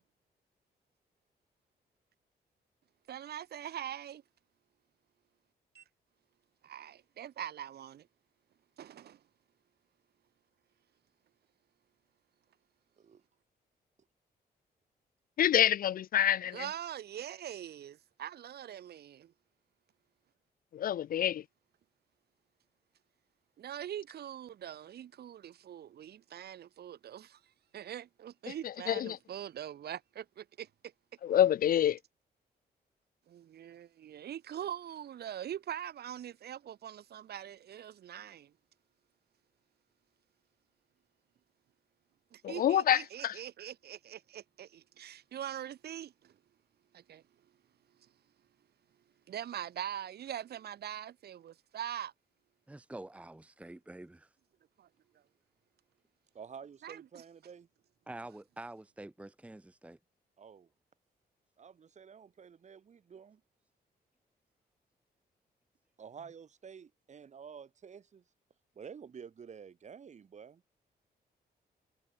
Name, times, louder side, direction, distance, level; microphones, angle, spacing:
voice 1, 3.1-4.2 5.7-5.8 6.6-8.1 8.8-9.2 16.5-19.3 23.6-27.4 27.7-30.9 33.3-38.5 42.3-46.4 46.9-47.2 48.0-48.1 49.3-52.1 54.8-54.9 56.8-57.2, right 10 dB, 70° right, 2.3 m, -43 dB
voice 2, 15.4-16.6 20.7-21.4 28.9-29.2 31.2-32.0 42.4-43.3, left 10 dB, 60° left, 0.5 m, -27 dB
voice 3, 52.7-54.3 58.1-60.0, right 2 dB, 5° right, 1.0 m, -47 dB
voice 4, 56.3-57.7 60.4-60.7 61.6-63.4 66.0-68.2 68.8-70.6, right 7 dB, 45° right, 4.3 m, -50 dB
wide cardioid pair, 150°, 17 cm